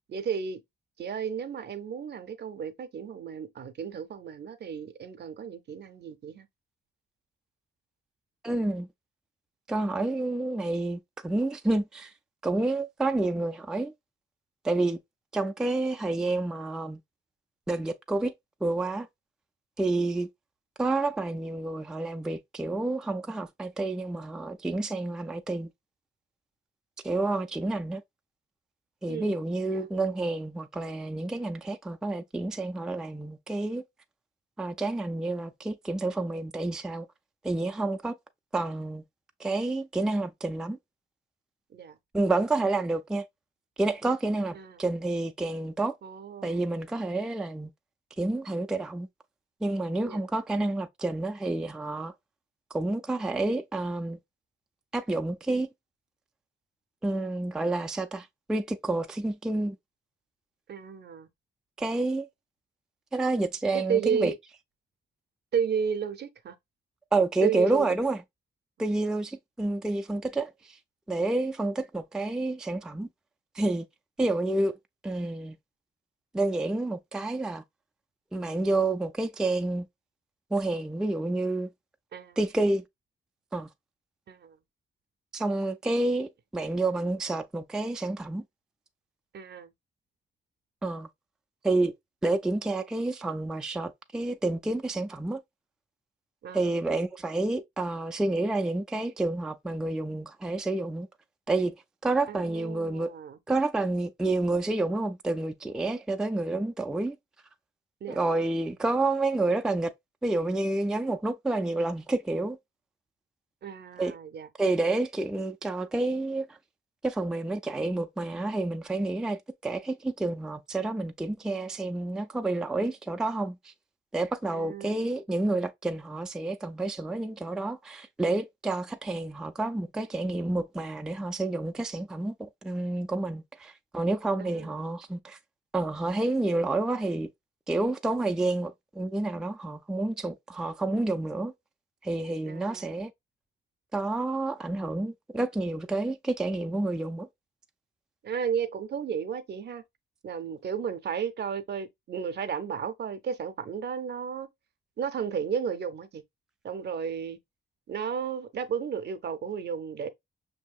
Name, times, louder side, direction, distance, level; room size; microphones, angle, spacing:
voice 1, 0.1-0.6 1.0-6.5 29.1-29.4 29.7-29.9 41.7-42.0 44.5-44.8 46.0-46.6 50.0-50.2 60.7-61.3 63.7-64.4 65.5-66.6 67.4-67.9 82.1-82.4 84.3-84.6 89.3-89.7 96.4-96.7 102.3-103.4 108.0-108.2 113.6-114.5 124.5-125.2 134.4-134.8 142.4-143.1 148.2-149.8 150.2-154.5 155.0-156.2 156.6-157.4 157.9-160.1, right 7 dB, 55° right, 0.6 m, -33 dB
voice 2, 8.4-8.9 9.7-12.1 12.4-13.9 14.6-15.0 15.3-17.0 17.7-18.3 18.6-19.1 19.8-20.3 20.8-25.7 27.0-28.0 29.0-33.8 34.6-37.1 37.4-38.1 38.5-39.0 39.4-40.8 42.1-43.2 43.8-46.0 46.4-47.7 48.2-49.1 49.6-52.1 52.7-54.2 54.9-55.7 57.0-59.8 61.8-62.3 63.1-64.3 67.1-68.2 68.8-70.8 71.1-73.1 73.5-73.8 74.2-74.8 75.0-75.6 76.3-77.6 78.3-79.9 80.5-81.7 82.4-82.9 83.5-83.7 85.3-88.4 90.8-91.1 91.6-91.9 92.2-95.4 96.5-101.1 101.5-101.7 102.0-103.1 103.5-107.2 108.1-109.9 110.2-112.6 114.0-114.1 114.6-116.6 117.0-123.7 124.1-135.4 135.7-137.3 137.7-141.5 142.0-143.1 143.9-147.3, right 2 dB, 5° right, 0.3 m, -29 dB
6.1 x 2.7 x 2.3 m
wide cardioid pair, 145°, 20 cm